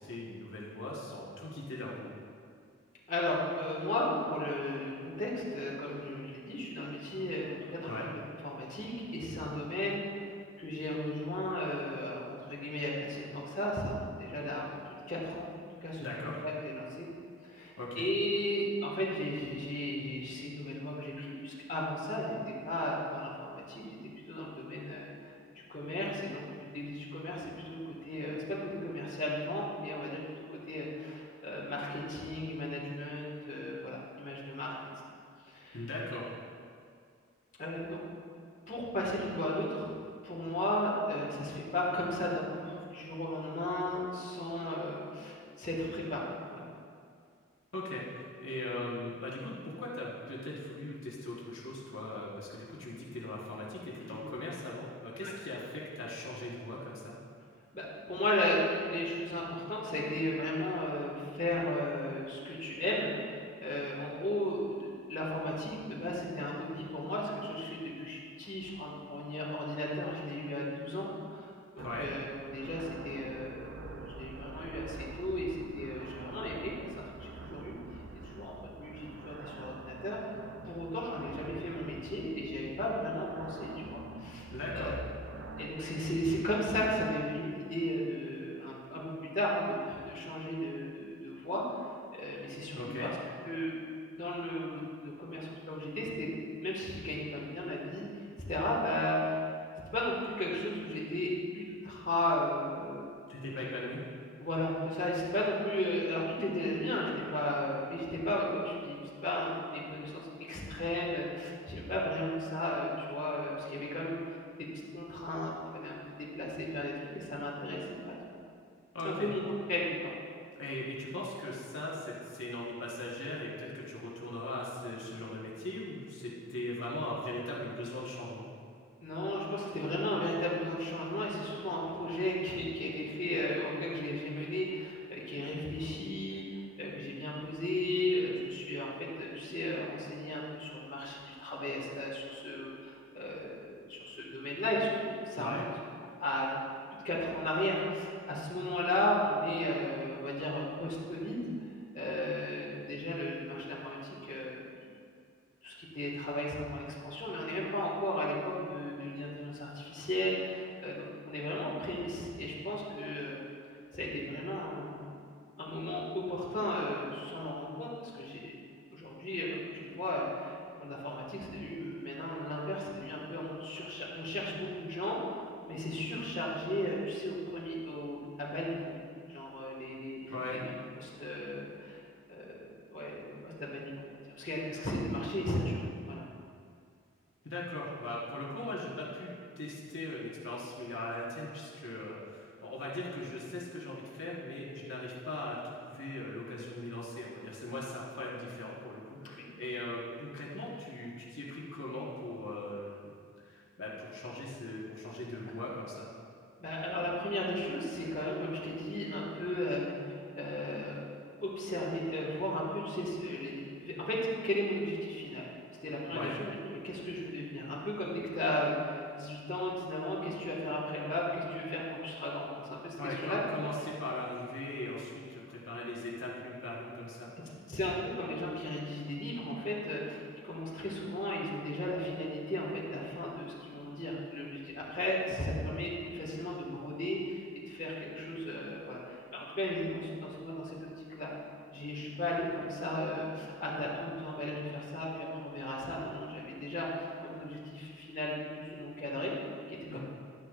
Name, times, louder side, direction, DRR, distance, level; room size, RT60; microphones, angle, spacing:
voice 1, 0.0-2.1 7.8-8.1 16.0-16.4 17.8-18.0 35.7-36.3 47.7-57.2 71.8-72.1 84.5-84.9 92.7-93.1 103.3-104.0 118.9-119.3 120.6-128.5 145.4-145.6 180.3-180.6 187.4-189.3 189.6-195.6 195.8-203.1 203.4-206.1 216.1-216.4 223.0-227.3 249.9-250.0, left 1 dB, 75° left, -4 dB, 1.3 m, -40 dB
voice 2, 3.1-8.1 8.4-15.5 15.8-16.0 16.4-17.1 17.4-24.0 24.3-25.3 25.7-26.4 26.7-34.8 35.5-35.8 37.6-38.0 38.7-39.9 40.2-46.7 54.0-54.2 55.2-55.3 57.7-72.3 72.5-80.4 80.6-85.0 85.6-93.1 93.4-93.7 94.1-96.3 96.6-99.6 99.9-103.1 104.4-114.7 114.9-118.1 119.0-119.4 119.7-120.1 129.0-138.9 139.2-145.7 146.2-146.6 147.0-154.9 155.6-163.4 163.9-165.1 165.6-168.6 168.9-178.9 179.3-180.7 181.0-182.0 182.3-184.1 184.4-186.2 199.2-199.5 206.6-211.0 211.4-214.2 214.4-215.5 215.8-223.4 227.7-241.3 241.7-249.3 249.7-250.0, left 1 dB, 40° left, -4 dB, 1.7 m, -35 dB
sound 1, 71.8-85.7, right 3 dB, 65° right, 0.5 m, -46 dB
12.0 x 9.6 x 2.5 m, 2.2 s
head